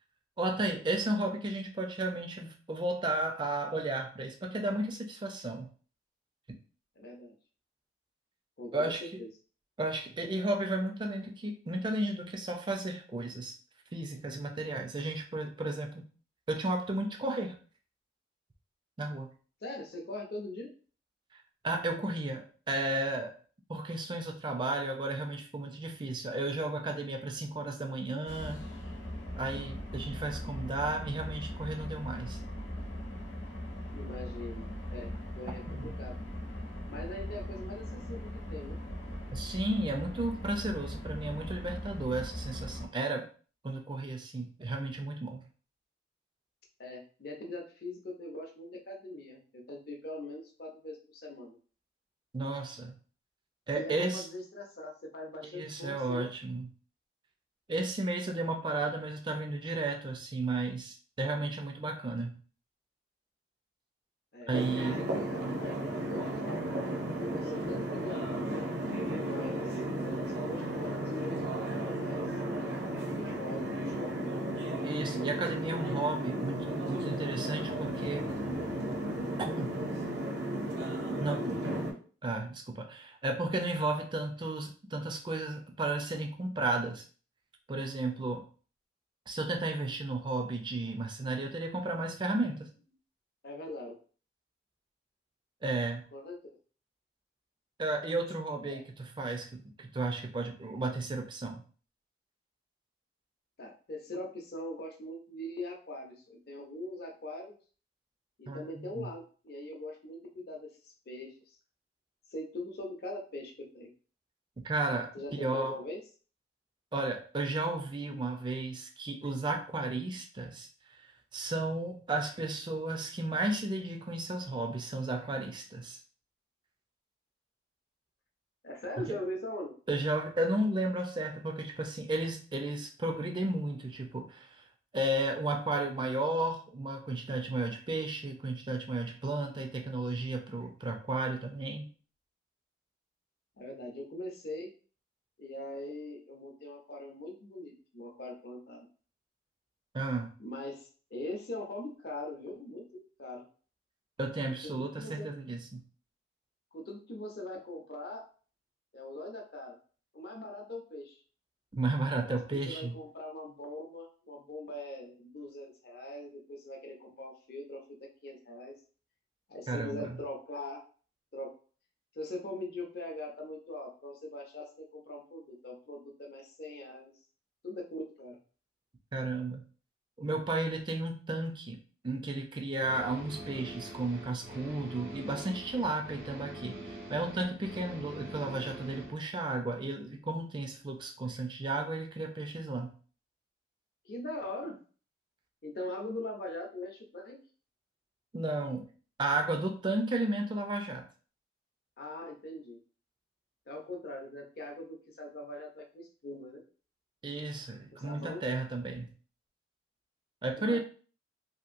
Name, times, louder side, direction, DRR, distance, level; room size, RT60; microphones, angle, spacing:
voice 1, 0.4-5.7 8.7-9.0 9.8-13.5 13.9-16.0 16.5-17.6 19.0-19.3 21.6-23.3 23.7-28.6 29.4-32.4 35.7-35.9 39.3-43.3 43.6-45.4 52.3-52.9 53.7-54.3 55.4-56.7 57.7-62.4 64.5-65.0 74.8-78.3 79.4-79.7 81.2-81.6 82.2-87.0 87.7-88.5 89.3-92.7 95.6-96.0 97.8-101.6 108.5-109.1 114.6-115.7 116.9-120.7 121.3-126.0 129.0-129.2 129.9-134.6 134.9-141.9 149.9-150.3 154.2-155.8 161.7-163.0 169.7-170.2 179.1-179.6 180.2-181.8 182.0-192.9 198.3-198.8 199.2-201.0 207.2-209.1 210.4-210.8, right 2 dB, 25° right, 4 dB, 0.4 m, -33 dB
voice 2, 7.0-7.3 8.6-8.9 9.2-9.3 19.6-20.7 33.9-36.2 36.9-38.8 46.8-51.6 53.7-56.3 64.3-68.2 69.2-72.3 73.1-74.4 93.4-94.0 96.1-96.6 98.7-98.8 103.6-107.5 108.4-111.3 112.3-113.9 115.1-116.0 128.6-129.7 143.6-144.7 145.4-148.9 150.4-153.5 154.8-155.3 156.7-158.3 158.9-159.8 160.1-161.2 162.3-168.7 169.5-170.9 171.3-171.5 172.1-177.1 177.6-178.4 194.0-194.8 195.6-197.4 202.0-202.8 203.7-206.6 207.9-208.4 210.6-210.8, left 1 dB, 55° left, 2 dB, 0.6 m, -42 dB
sound 1, 28.3-42.8, equal, 85° left, 0.9 m, -40 dB
sound 2, 64.5-81.9, right 1 dB, 65° right, 0.7 m, -34 dB
sound 3, 182.8-189.1, right 1 dB, 90° right, 1.2 m, -45 dB
2.9 x 2.5 x 2.5 m, 0.40 s
head